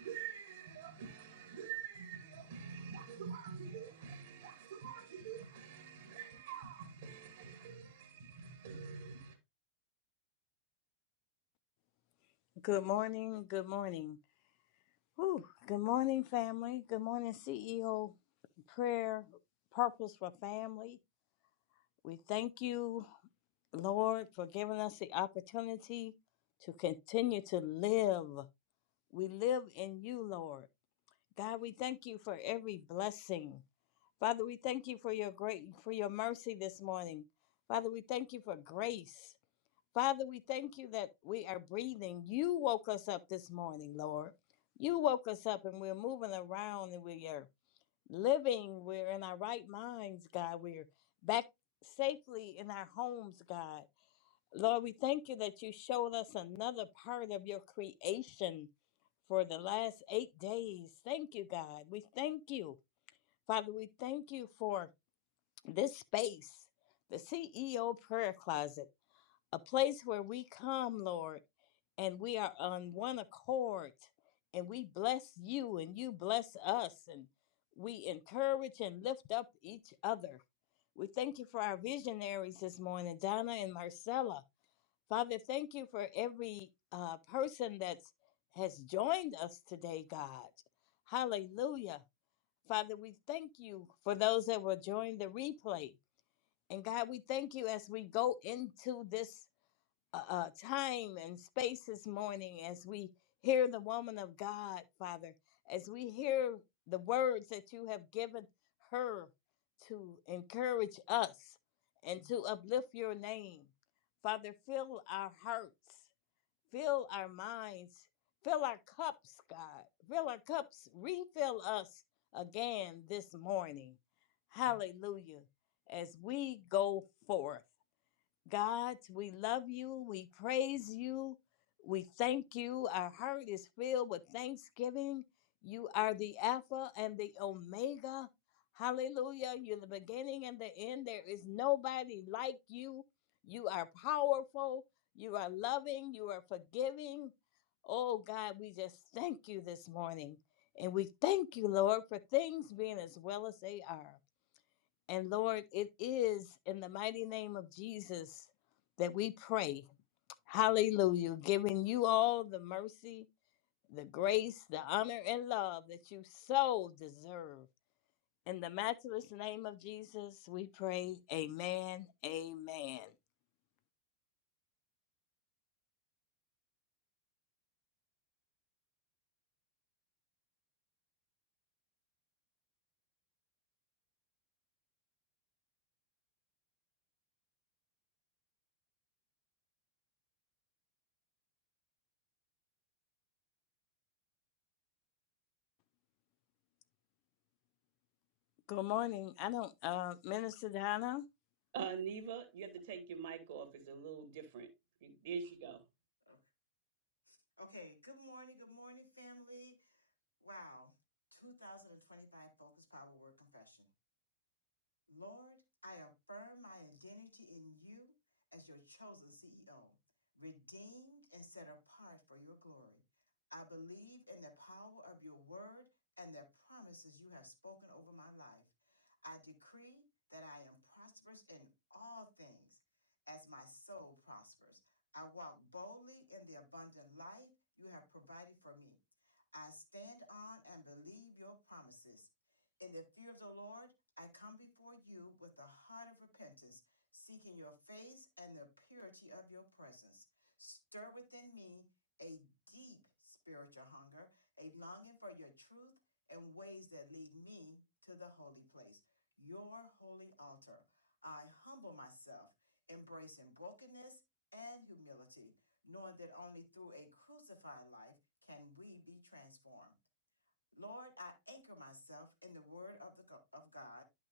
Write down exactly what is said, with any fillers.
That's the word to you. That's the word to you. Good morning. Good morning. Whew. Good morning, family. Good morning, C E O Prayer Purpose for Family. We thank you, Lord, for giving us the opportunity to continue to live. We live in you, Lord. God, we thank you for every blessing. Father, we thank you for your great for your mercy this morning. Father, we thank you for grace. Father, we thank you that we are breathing. You woke us up this morning, Lord. You woke us up and we're moving around and we are living. We're in our right minds, God. We're back safely in our homes, God. Lord, we thank you that you showed us another part of your creation for the last eight days. Thank you, God. We thank you. Father, we thank you for this space, the C E O prayer closet, a place where we come, Lord, and we are on one accord, and we bless you and you bless us, and we encourage and lift up each other. We thank you for our visionaries this morning, Donna and Marcella. Father, thank you for every uh, person that has joined us today, God. Hallelujah. Father, we thank you for those that will join the replay. And God, we thank you as we go into this uh, uh, time and space this morning, as we hear the woman of God, Father, as we hear the words that you have given her to encourage us and to uplift your name. Father, fill our hearts, fill our minds, fill our cups, God. Fill our cups, refill us again this morning. Hallelujah. As we go forth. God, we love you. We praise you. We thank you. Our heart is filled with thanksgiving. You are the Alpha and the Omega. Hallelujah. You're the beginning and the end. There is nobody like you. You are powerful. You are loving. You are forgiving. Oh, God, we just thank you this morning. And we thank you, Lord, for things being as well as they are. And Lord, it is in the mighty name of Jesus that we pray. Hallelujah. Giving you all the mercy, the grace, the honor, and love that you so deserve. In the matchless name of Jesus, we pray. Amen. Amen. Good morning. I don't, uh, Minister Donna. Uh, Neva, you have to take your mic off. It's a little different. There you go. Okay, good morning, good morning, family. Wow, two thousand twenty-five Focus Power Word Confession. Lord, I affirm my identity in you as your chosen C E O, redeemed and set apart for your glory. I believe in the power of your word and the promises you have spoken over my life. I decree that I am prosperous in all things as my soul prospers. I walk boldly in the abundant life you have provided for me. I stand on and believe your promises. In the fear of the Lord, I come before you with a heart of repentance, seeking your face and the purity of your presence. Stir within me a deep spiritual hunger, a longing for your truth and ways that lead me to the holy place, your holy altar. I humble myself, embracing brokenness and humility, knowing that only through a crucified life can we be transformed. Lord, I anchor myself in the word of, the, of God,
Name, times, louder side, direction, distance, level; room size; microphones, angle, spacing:
voice 1, 0.0-9.4 201.7-204.7 205.0-205.8, right 7 dB, 55° right, 2.1 m, -45 dB
voice 2, 12.6-14.2 15.2-18.1 18.7-19.4 19.7-21.0 22.0-23.2 23.7-26.1 26.6-28.5 29.1-30.7 31.4-33.6 34.2-37.2 37.7-39.3 39.9-44.3 44.8-47.5 48.1-50.8 51.2-51.4 52.0-53.9 54.5-58.7 59.3-62.7 63.5-64.9 65.6-66.6 67.1-68.9 69.5-71.4 72.0-73.9 74.5-77.3 77.8-80.4 81.0-84.4 85.1-88.0 88.6-90.5 91.1-92.0 92.7-95.9 96.7-99.4 100.1-103.1 103.4-105.3 105.7-106.6 106.9-108.5 108.9-109.3 109.8-111.3 112.0-113.6 114.2-115.7 116.7-117.9 118.4-119.1 119.5-121.9 122.3-123.9 124.5-125.4 125.9-127.0 127.3-127.6 128.5-131.4 131.8-135.2 135.6-138.3 138.8-143.0 143.5-144.8 145.2-147.3 147.8-150.4 150.8-154.2 155.1-158.4 159.0-159.8 160.5-163.3 163.9-167.7 168.5-173.1 198.7-201.3, left 14 dB, 45° left, 0.4 m, -37 dB
voice 3, 207.3-210.1 210.4-210.9 211.3-213.9 215.1-218.1 218.5-220.0 220.3-223.0 223.5-225.9 226.2-232.8 233.3-234.8 235.1-239.0 239.2-242.3 242.8-251.9 252.2-256.0 256.3-259.0 259.4-262.5 262.9-264.2 264.5-265.5 265.8-269.9 270.7-274.0, left 1 dB, 85° left, 1.5 m, -53 dB
11.0 x 5.9 x 2.5 m
figure-of-eight pair, 90°, 0 cm